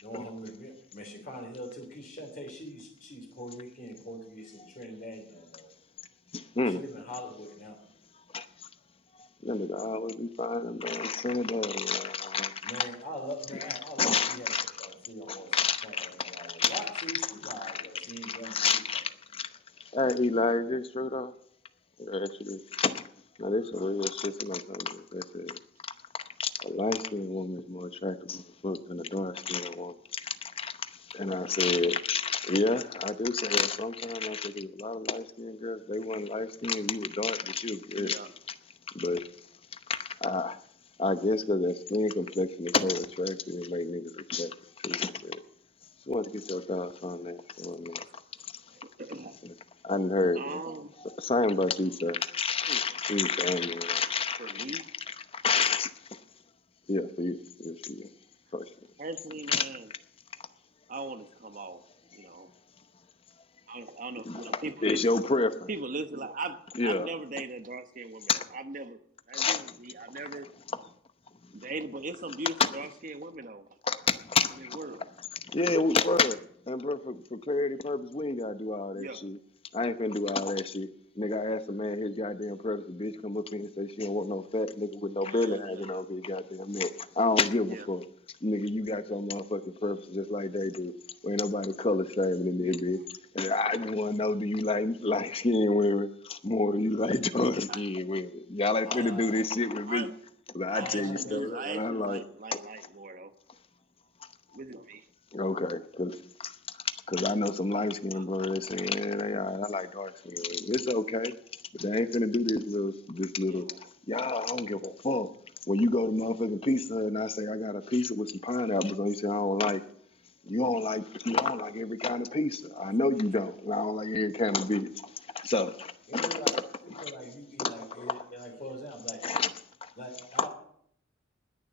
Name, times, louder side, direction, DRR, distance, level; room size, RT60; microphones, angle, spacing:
voice 1, 0.0-5.7 6.6-7.8 12.6-14.5 14.8-15.5 15.8-18.6 98.8-99.2 100.7-101.4 126.1-126.6 126.8-129.2 130.0-130.5, equal, 45° left, 1 dB, 3.4 m, -42 dB
voice 2, 6.3-6.8 8.3-8.5 9.4-12.9 14.0-14.9 15.3-16.8 17.4-17.7 18.2-19.5 19.9-21.3 22.0-23.0 23.4-25.6 26.4-30.7 31.1-38.2 38.5-38.6 38.9-39.2 39.9-40.6 41.0-44.5 44.8-45.4 46.1-48.0 49.4-49.5 49.8-50.6 51.2-55.9 56.9-58.1 58.5-58.7 59.5-59.7 64.3-65.7 66.8-67.1 68.3-68.4 69.3-69.6 73.9-74.8 75.5-76.4 76.7-79.4 79.7-86.9 87.2-88.0 88.4-90.9 91.2-93.0 93.3-100.1 100.5-102.2 105.3-106.1 106.4-106.5 107.1-111.3 111.7-113.6 114.1-115.3 115.7-119.8 120.5-124.9 125.3-126.6 126.9-127.1 127.6-128.2 129.2-129.5 130.4-130.5, left 3 dB, 30° left, 11 dB, 0.8 m, -30 dB
voice 3, 37.9-38.3 48.0-48.1 48.7-49.4 50.3-51.0 52.7-53.0 54.4-54.9 59.0-59.9 60.9-61.8 62.1-62.5 63.7-65.2 65.7-69.0 69.3-70.5 71.5-73.7 74.6-75.1 78.9-79.3 85.2-86.1 87.7-87.9 92.6-92.7 97.7-97.8 98.9-99.1 99.9-100.1 100.7-103.3 104.5-105.1 108.1-108.2 113.7-113.8 125.5-125.7, right 3 dB, 45° right, 9 dB, 1.0 m, -40 dB
20.0 x 7.0 x 7.8 m, 0.66 s
head